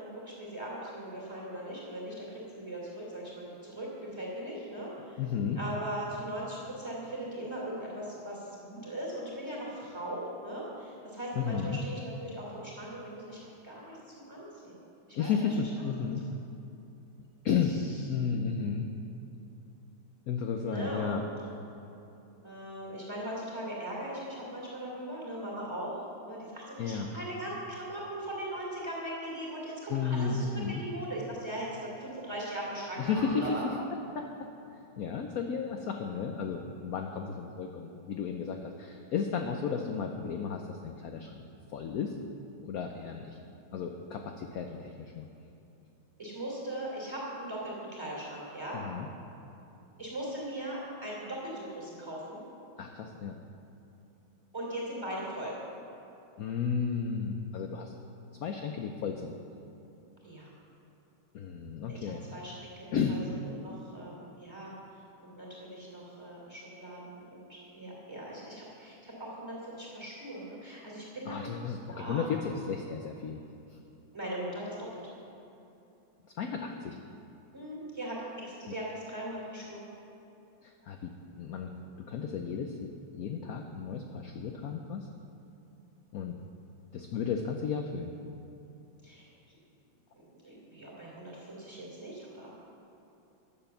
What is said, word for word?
dann gucke ich mir sie an, ob sie mir gefallen oder nicht. Und wenn nicht, dann kriegt sie wieder zurück, sage ich mal: „Gib zurück, gefällt mir nicht“, ne? Mhm. Aber zu neunzig Prozent findet die immer irgendetwas, was gut ist. Und ich bin ja noch Frau, ne? Das heißt, manchmal Mhm. stehe ich natürlich auch vorm Schrank und denke so: „Ich habe gar nichts zum Anziehen. Ich weiß nicht, was ich anziehen Mhm. soll.“ Mhm, mhm. Interessant, Ne, ja. und, ähm, ich meine, heutzutage ärgere ich mich auch manchmal darüber, ne, Mama auch, ne? Die sagt so: „Ich habe Ja. meine ganzen Klamotten von den Neunzigern weggegeben und jetzt kommt alles zurück in Mhm. die Mode.“ Ich sage so: „Ja, hättest du fünfunddreißig Jahre im Schrank gehabt oder was?“ Ja, ist halt je nach Sache, ne? Also, wann kommt sie dann zurück und wie du eben gesagt hast, ist es dann auch so, dass du mal Probleme hast, dass dein Kleiderschrank voll ist oder eher nicht? Also, kapazitätentechnisch nur? Ich musste ich habe 'n doppelten Kleiderschrank, ja? Mhm. Ich musste mir einen doppelt so großen kaufen Ach krass, ja. und jetzt sind beide voll. Hm, also, du hast zwei Schränke, die voll sind? Ja. Hm, Ich habe okay. zwei Schränke, die voll sind und noch, ähm ja, und natürlich noch, äh, Schubladen und ja, ja, ich ich habe ich habe auch hundertvierzig Paar Schuhe, ne? Also, ich bin Ah, du natürlich hundert okay, ja. hundertvierzig ist echt sehr, sehr viel. Meine Mutter hat das Doppelte. zweihundertachtzig? Mhm, die hat ex die hat fast dreihundert Paar Schuhe. Ah, wie man du könntest ja jedes jeden Tag 'n neues Paar Schuhe tragen fast und das würde das ganze Jahr füllen. J ja, bei hundertvierzig jetzt nicht, aber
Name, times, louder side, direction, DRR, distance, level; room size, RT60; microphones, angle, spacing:
voice 1, 0.0-5.2 5.6-14.8 15.1-15.9 17.6-18.0 20.6-21.3 22.4-26.0 26.2-33.6 46.2-48.8 50.0-52.4 54.5-55.6 60.2-60.5 61.9-63.2 63.6-64.7 65.3-71.4 71.9-72.3 74.1-75.1 77.5-79.8 89.0-89.6 90.1-92.5, right 1 dB, 15° right, -4 dB, 3.0 m, -39 dB
voice 2, 5.2-5.6 11.4-11.8 15.1-16.3 17.4-18.9 20.3-21.2 26.8-27.1 29.9-30.8 33.0-33.7 34.1-34.3 35.0-41.4 41.7-42.2 42.6-43.4 43.7-45.3 48.7-49.1 52.8-53.4 56.4-57.9 58.4-59.3 61.3-62.2 62.9-63.2 71.3-73.4 76.4-77.0 80.6-81.7 82.0-85.1 86.1-86.4 86.9-88.1, left 6 dB, 65° left, 4 dB, 0.9 m, -33 dB
11.5 x 7.6 x 6.9 m, 2.9 s
omnidirectional pair, 2.2 m